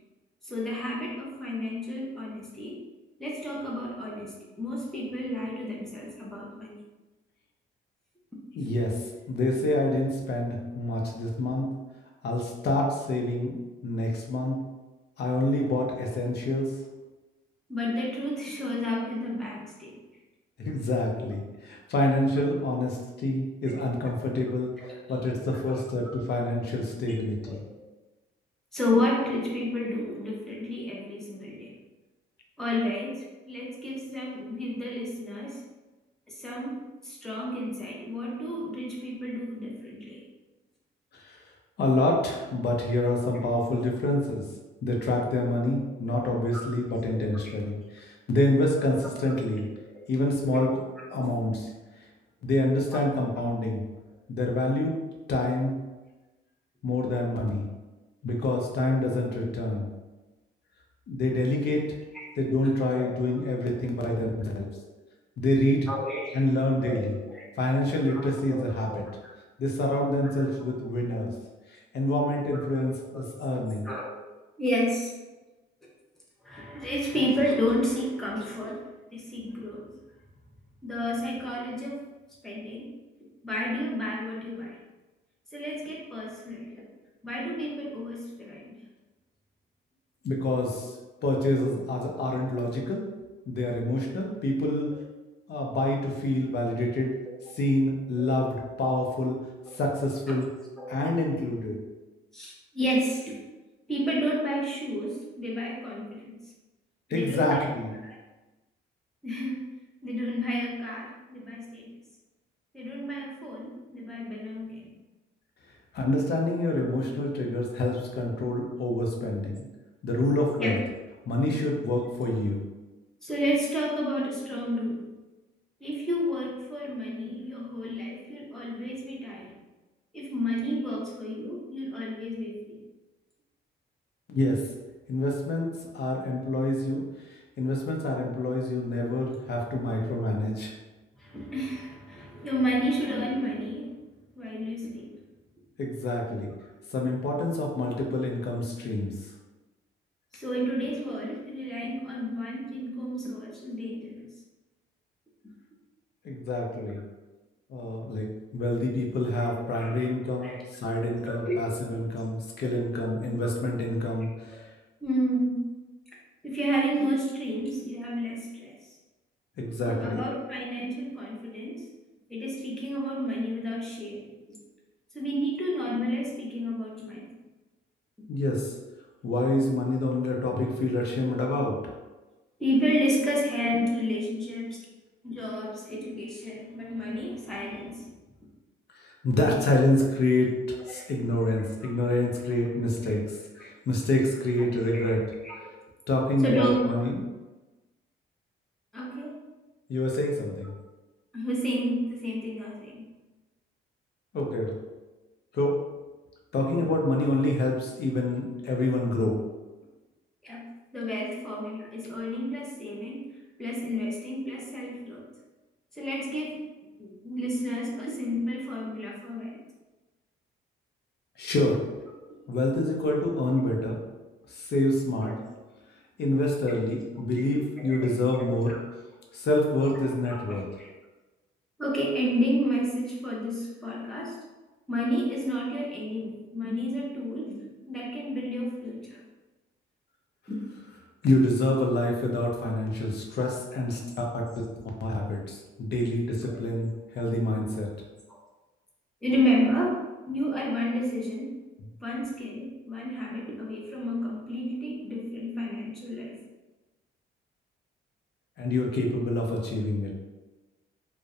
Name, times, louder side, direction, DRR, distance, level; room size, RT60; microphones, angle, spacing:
voice 1, 0.4-2.8 3.2-6.8 17.7-20.0 23.7-23.8 25.7-25.8 26.1-26.2 27.7-27.8 28.7-31.7 32.6-35.6 36.3-40.2 46.5-46.6 47.1-47.6 49.3-49.4 49.9-50.0 50.4-50.7 62.1-62.3 63.0-63.1 65.9-66.4 66.8-67.0 67.3-67.5 68.1-68.6 68.9-69.0 72.5-73.2 73.8-74.2 74.6-75.1 76.4-78.8 79.1-79.9 80.8-82.0 82.4-82.9 83.4-84.8 85.5-86.8 87.2-88.8 98.2-98.3 99.7-99.8 100.3-100.4 100.8-100.9 102.3-103.4 103.9-106.3 107.1-107.7 108.0-108.2 109.2-109.7 110.0-111.9 112.7-114.9 120.6-120.8 123.2-125.0 125.8-129.5 130.1-132.8 140.1-140.2 141.2-143.9 144.4-145.1 150.3-154.3 159.8-159.9 160.4-160.6 161.3-162.0 162.6-162.7 163.1-163.2 163.4-163.5 164.5-164.6 165.0-165.6 166.4-169.0 169.8-171.9 172.3-174.6 175.1-177.3 182.6-184.8 185.2-188.1 189.5-189.6 190.9-191.0 193.6-193.7 194.9-195.2 195.4-195.7 196.4-196.9 198.9-199.4 201.3-203.0 210.4-210.7 210.9-213.3 213.6-215.3 215.9-216.6 217.0-219.6 222.2-222.3 225.3-225.4 227.8-228.1 228.3-228.8 229.9-230.9 231.8-234.4 234.9-237.6 237.9-239.2 240.5-240.6 246.4-246.5 248.3-248.4 249.2-250.0 250.3-251.5 252.0-256.4, equal, ahead, -5 dB, 0.6 m, -31 dB
voice 2, 8.5-11.7 12.2-13.6 13.8-14.6 15.2-16.7 20.6-27.6 41.1-41.4 41.8-44.4 44.8-49.6 50.1-50.8 51.1-51.7 52.4-53.8 54.3-55.0 55.3-55.7 56.8-57.6 58.2-59.9 61.1-61.8 62.4-64.7 65.4-65.9 66.3-67.2 67.6-68.9 69.6-71.3 71.7-73.9 90.2-90.9 91.2-93.0 93.5-94.9 95.5-97.1 97.5-99.4 99.7-100.5 100.9-101.8 107.1-108.0 115.9-119.6 120.0-120.8 121.3-122.6 134.3-134.6 135.1-135.7 135.9-137.0 137.3-140.7 145.8-146.5 146.9-149.1 156.2-157.0 157.7-158.3 158.5-164.6 169.6-170.2 178.3-178.7 179.2-181.8 189.0-190.5 190.9-195.2 196.1-197.1 199.9-200.7 204.3-204.7 205.5-205.8 206.5-209.4 221.4-221.8 222.5-224.0 224.5-225.3 226.2-228.7 229.3-230.6 241.2-244.0 244.3-244.4 245.0-247.9 258.6-260.1, left 1 dB, 55° left, 1 dB, 0.6 m, -27 dB
2.5 x 2.1 x 2.4 m, 1.1 s
cardioid pair, 90°, 20 cm